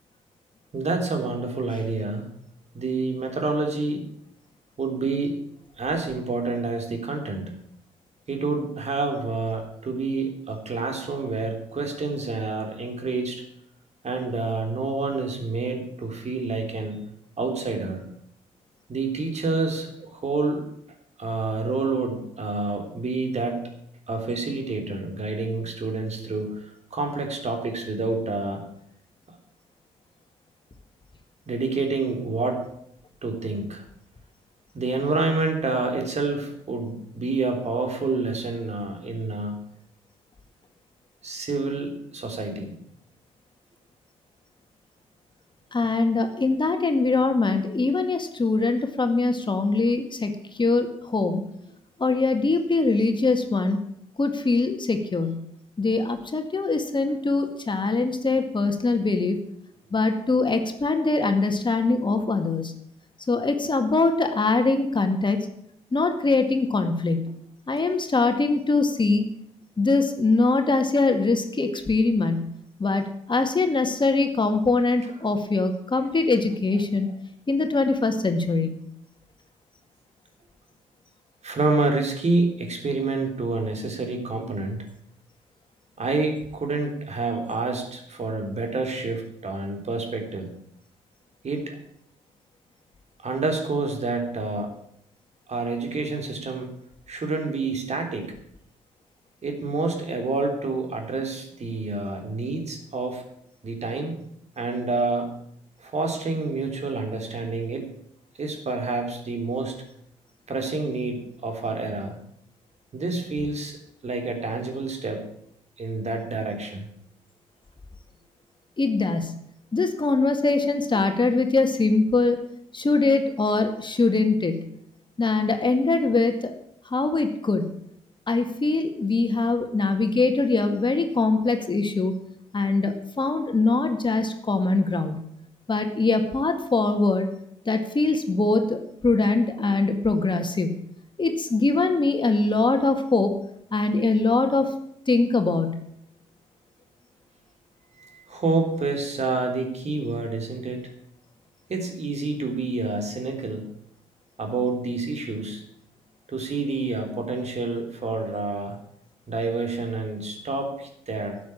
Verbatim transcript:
That's a wonderful idea. The methodology would be as important as the content. It would have uh, to be a classroom where questions are encouraged and uh, no one is made to feel like an outsider. The teacher's whole uh, role would uh, be that a facilitator guiding students through complex topics without uh, dedicating what to think. The environment uh, itself would be a powerful lesson uh, in uh, civil society. And uh, in that environment, even a student from a strongly secure home or a deeply religious one could feel secure. The objective isn't to challenge their personal belief but to expand their understanding of others. So it's about adding context, not creating conflict. I am starting to see this not as a risky experiment but as a necessary component of your complete education in the twenty-first century. From a risky experiment to a necessary component, I couldn't have asked for a better shift on perspective. It underscores that uh, our education system shouldn't be static. It must evolve to address the uh, needs of the time and uh, fostering mutual understanding. It is perhaps the most pressing need of our era. This feels like a tangible step in that direction. It does. This conversation started with a simple should it or shouldn't it, and ended with how it could. I feel we have navigated a very complex issue and found not just common ground, but a path forward that feels both prudent and progressive. It's given me a lot of hope and a lot of think about. Hope is uh, the key word, isn't it? It's easy to be uh, cynical about these issues, to see the uh, potential for uh, diversion and stop there.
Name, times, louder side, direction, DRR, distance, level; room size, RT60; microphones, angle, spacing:
voice 1, 0.7-2.3 2.7-4.0 4.8-5.3 5.8-7.5 8.3-13.4 14.0-17.0 17.4-18.0 18.9-20.6 21.2-23.6 24.1-28.6 31.5-32.7 33.2-33.8 34.7-39.6 41.2-42.7 81.4-84.8 86.0-90.5 91.4-91.8 93.2-94.7 95.5-96.7 97.1-98.3 99.4-103.2 103.6-104.2 104.6-105.3 105.8-107.9 108.4-109.8 110.5-112.2 112.9-113.8 114.0-115.2 115.8-116.9 148.0-150.8 151.7-153.7 154.4-155.6 156.3-158.8 159.3-161.4, right 3 dB, 45° right, 4 dB, 3.6 m, -28 dB
voice 2, 45.7-50.3 50.6-51.4 52.0-53.8 54.2-55.4 55.8-59.4 59.9-62.7 63.3-65.4 65.9-67.3 67.7-69.3 69.8-72.5 72.8-77.1 77.5-78.8 118.8-119.4 119.7-122.4 122.7-124.7 125.2-126.5 126.9-127.7 128.3-132.1 132.5-135.2 135.7-137.3 137.7-140.8 141.2-143.3 143.7-144.7 145.1-145.8, left 3 dB, 30° left, 6 dB, 2.0 m, -23 dB
12.5 x 8.5 x 8.8 m, 0.72 s
hypercardioid pair, 45°, 15 cm